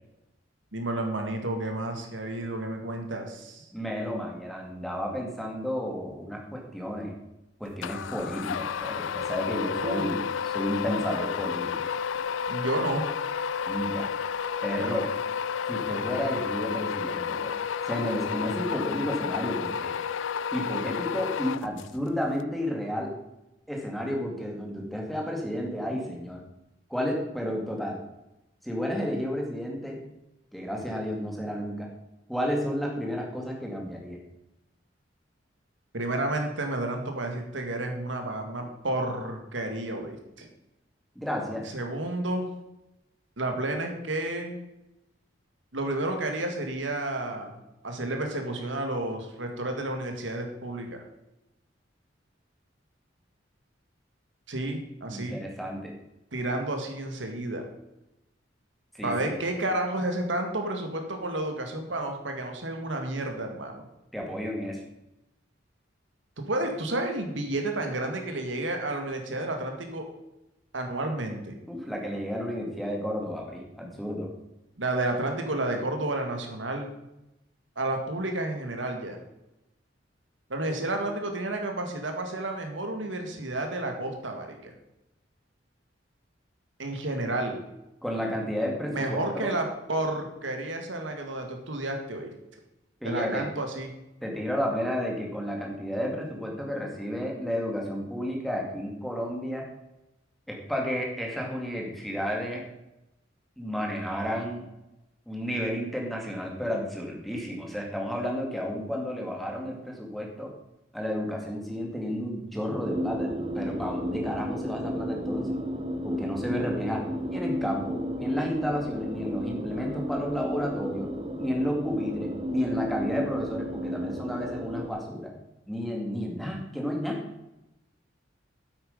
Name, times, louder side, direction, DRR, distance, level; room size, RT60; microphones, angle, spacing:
voice 1, 0.7-3.6 9.7-10.0 12.5-13.1 35.9-40.5 41.7-42.5 43.4-44.5 45.7-47.6 47.8-51.0 54.5-55.4 56.3-57.7 59.0-63.8 66.4-70.1 70.7-71.5 74.8-76.9 77.8-79.2 80.5-84.7 86.8-87.6 88.9-92.3 93.0-93.9, right 2 dB, 85° right, 4 dB, 2.0 m, -31 dB
voice 2, 3.7-7.1 7.6-11.8 13.6-14.1 14.6-15.1 15.7-17.5 17.9-19.9 20.5-23.1 23.7-26.4 26.9-28.0 28.6-30.0 30.5-31.9 32.3-34.2 41.2-41.6 55.1-55.9 58.9-59.4 64.1-64.8 71.7-74.3 88.0-89.5 93.0-93.5 94.2-99.6 100.5-102.6 103.6-104.7 105.3-110.5 110.9-115.6 116.0-121.1 121.4-125.3 125.7-127.2, equal, ahead, -1 dB, 2.3 m, -32 dB
sound 1, 7.8-22.1, left 7 dB, 85° left, 0.4 m, -31 dB
sound 2, 112.9-124.9, equal, 30° right, 1.0 m, -33 dB
9.0 x 8.6 x 5.5 m, 0.90 s
head